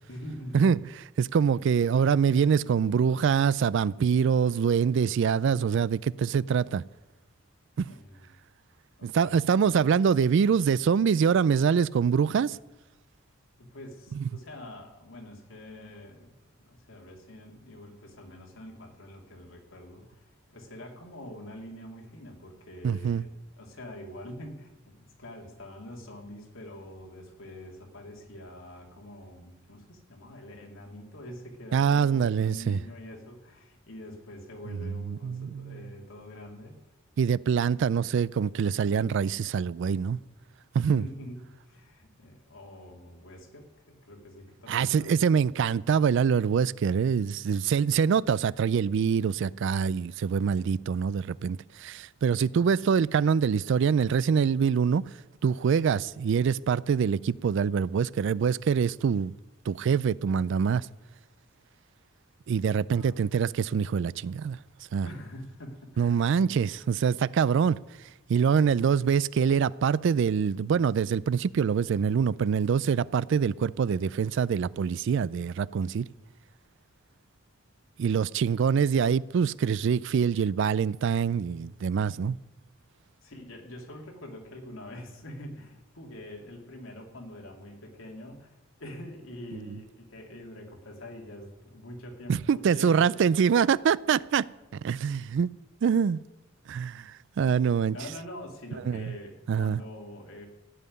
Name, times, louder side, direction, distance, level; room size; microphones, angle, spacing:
voice 1, 0.1-0.9 7.8-8.3 9.0-9.5 13.6-16.4 16.6-36.7 37.6-38.0 40.9-45.4 62.9-63.2 65.0-66.4 83.2-93.3 97.9-100.5, left 1 dB, 80° left, 2.6 m, -45 dB
voice 2, 1.2-6.8 7.8-7.9 9.0-12.6 14.2-14.3 22.8-23.3 31.7-32.8 34.8-35.8 37.2-40.2 40.7-41.0 44.7-55.0 55.4-59.3 59.7-60.9 62.5-64.6 64.9-65.1 66.0-67.8 68.3-76.1 78.0-82.4 89.5-89.6 92.3-94.5 94.7-95.5 95.8-96.2 96.7-97.9 98.9-99.1 99.5-99.8, right 6 dB, 60° right, 0.3 m, -25 dB
14.5 x 5.7 x 9.4 m
head